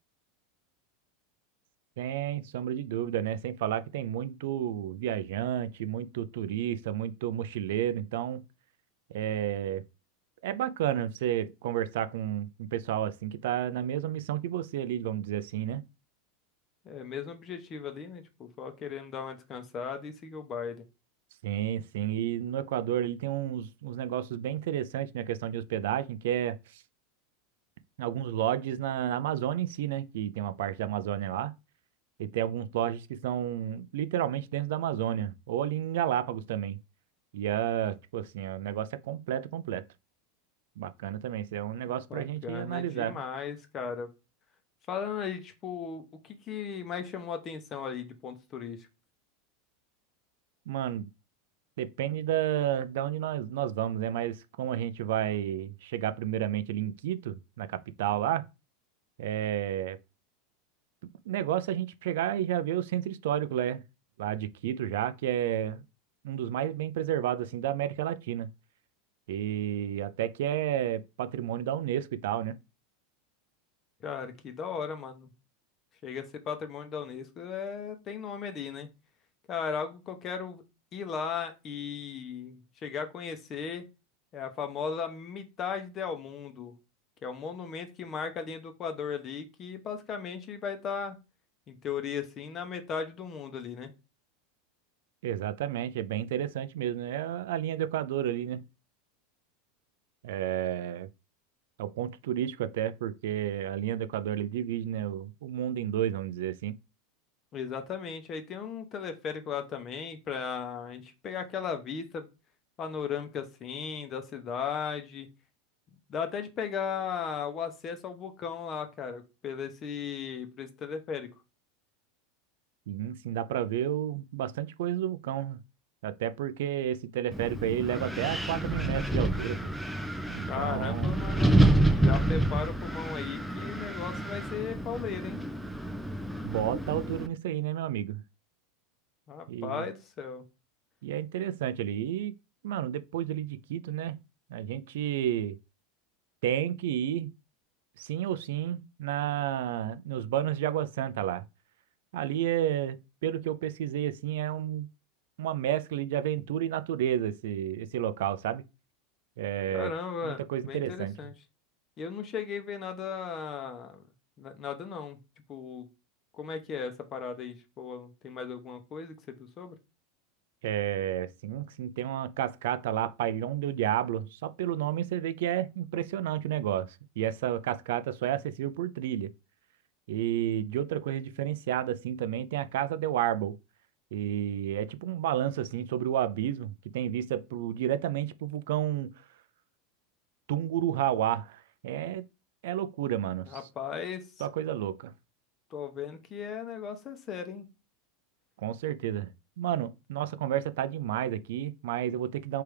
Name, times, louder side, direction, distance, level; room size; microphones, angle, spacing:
voice 1, 2.0-8.4 9.1-9.8 10.4-15.8 21.4-26.8 28.0-31.5 32.2-36.8 37.3-39.8 40.8-43.2 50.7-51.1 51.8-58.4 59.2-60.0 61.3-63.8 64.2-65.8 66.2-68.5 69.3-72.6 95.2-98.6 100.2-101.1 101.8-106.8 122.9-125.6 126.0-129.7 130.3-131.1 136.4-138.2 139.5-139.8 141.0-142.3 142.6-144.2 144.5-145.6 146.4-147.3 148.0-151.4 152.1-154.9 155.4-158.6 159.4-159.9 160.2-161.1 170.6-176.9 177.2-179.3 180.1-183.6 184.1-189.1 190.5-192.2 192.6-193.6 194.4-195.1 198.6-199.3 199.6-202.6, right 11 dB, 80° right, 0.4 m, -31 dB
voice 2, 16.8-20.8 42.1-44.1 44.9-48.8 74.0-75.3 76.0-78.9 79.5-80.6 80.9-83.8 84.3-86.7 87.2-91.2 91.7-93.9 107.5-112.3 112.8-115.3 116.1-121.3 130.5-131.6 131.9-135.4 139.3-140.4 159.7-161.3 162.0-164.0 164.4-165.2 165.5-165.8 166.4-169.7 193.5-194.3 195.7-197.7, left 6 dB, 30° left, 0.9 m, -36 dB
Wind, 127.3-137.3, right 1 dB, ahead, 0.4 m, -28 dB
3.3 x 3.3 x 4.8 m
supercardioid pair, 140°, 0 cm